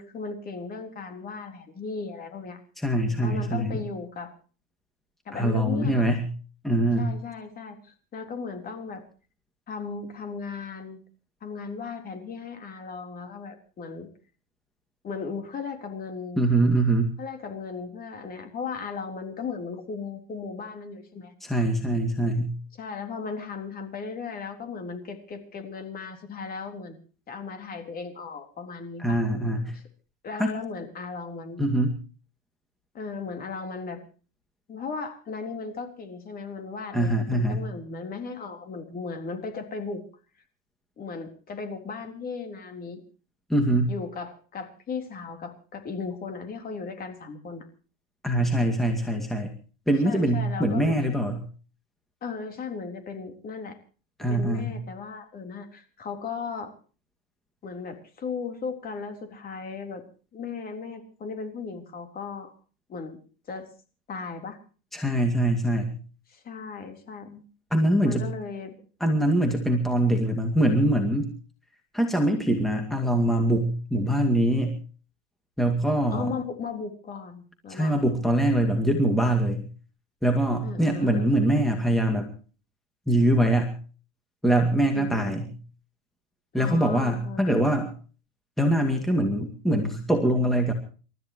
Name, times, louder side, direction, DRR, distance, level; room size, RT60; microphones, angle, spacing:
voice 1, 0.0-2.6 3.2-4.3 5.3-6.1 7.0-9.0 9.7-11.0 11.4-14.1 15.0-16.4 17.2-21.3 22.8-27.0 27.3-29.2 29.7-29.8 30.2-31.6 32.9-34.0 34.7-40.0 41.0-43.0 43.9-47.7 50.0-51.0 52.2-53.8 54.2-56.7 57.6-60.0 60.3-62.5 62.9-63.2 63.5-63.7 64.1-64.6 66.3-67.4 68.0-68.8 76.1-78.0 80.6-81.3 84.9-85.4 86.6-87.5, left 5 dB, 30° left, 6 dB, 3.8 m, -36 dB
voice 2, 2.8-3.8 5.3-6.2 6.6-7.1 16.4-17.1 21.4-22.5 29.0-29.7 30.4-30.5 31.6-31.9 36.9-37.6 43.5-43.9 48.2-49.5 49.9-51.4 54.2-54.8 64.9-66.0 67.7-68.3 69.0-71.3 71.9-74.8 75.6-76.3 77.7-79.6 80.2-82.3 83.1-83.7 84.4-85.5 86.5-87.9 88.6-90.7, right 1 dB, ahead, 4 dB, 2.2 m, -23 dB
29.0 x 14.0 x 3.1 m, 0.38 s
supercardioid pair, 125°, 32 cm